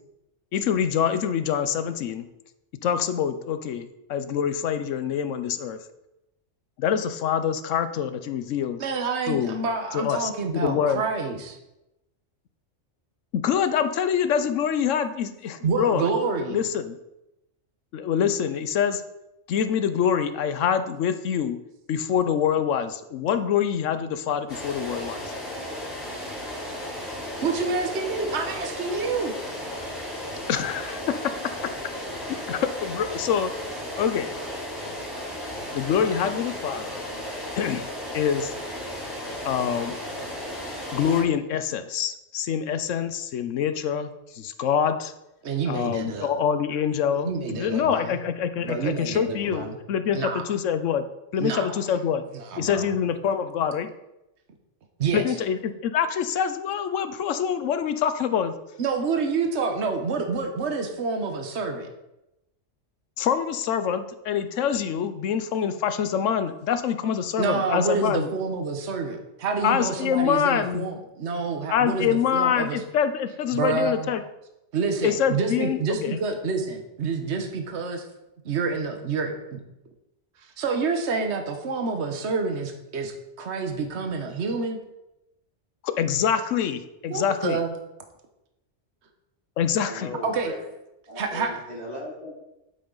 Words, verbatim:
If you read John, if you read John seventeen, he talks about, okay, I've glorified your name on this earth. That is the Father's character that you revealed Man, I ain't, to, about, to I'm us, talking about the Word. Christ. Good, I'm telling you, that's the glory he had. What Bro, glory? Listen, well, listen. He says, "Give me the glory I had with you before the world was." What glory he had with the Father before the world was? What you asking me? I'm asking you. So, okay, the glory he had with the Father is um, glory in essence. Same essence, same nature. He's God. And you made um, that up. All the angel. No, I, I, I, I, can, I can show it to you. Wrong. Philippians no. chapter two says what? Philippians no. chapter two says what? No, it says he's in the form of God, right? Yes. It, it actually says, well, what, what, what are we talking about? No, what are you talking? No, what, what, what is form of a servant? Form of a servant, and it tells you being formed in fashion as a man. That's how we come as a servant. No, as what a is man. the form of a servant? How do you as know a man? No, as a man. It says it says right there in the text. Listen, it says just, being, be, just okay. because listen, just, just because you're in a you're so you're saying that the form of a servant is is Christ becoming a human? Exactly. Exactly. Uh, exactly. Okay. Ha, ha,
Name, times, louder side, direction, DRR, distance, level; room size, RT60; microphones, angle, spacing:
voice 1, 0.5-2.2 2.8-5.8 6.8-8.8 9.3-9.6 9.9-11.0 13.3-17.0 17.9-19.0 19.5-21.6 21.9-25.3 30.5-31.5 32.1-33.5 34.0-34.3 35.7-37.1 37.6-37.9 38.1-38.5 39.4-40.0 40.9-45.1 45.7-51.0 51.3-52.3 52.6-53.9 55.1-58.5 63.2-68.3 69.6-70.9 71.7-74.2 75.0-76.2 85.8-87.6 89.6-90.1, left 8 dB, 80° left, 11 dB, 1.0 m, -25 dB
voice 2, 8.8-11.6 15.6-16.6 27.4-29.3 45.4-46.3 47.2-48.2 48.6-49.8 50.1-50.4 51.4-51.7 52.3-52.9 55.0-55.2 58.8-61.9 67.4-72.8 73.5-74.1 74.7-78.0 78.4-79.6 80.6-84.8 87.1-87.7 90.2-90.5 91.2-91.5, right 4 dB, 65° right, 4 dB, 1.3 m, -28 dB
sound 1, 24.5-41.2, equal, 50° left, 3.1 m, -34 dB
voice 3, 89.8-90.7 91.1-92.3, left 1 dB, 35° right, -4 dB, 3.1 m, -37 dB
8.8 x 8.5 x 3.9 m, 0.92 s
omnidirectional pair, 1.3 m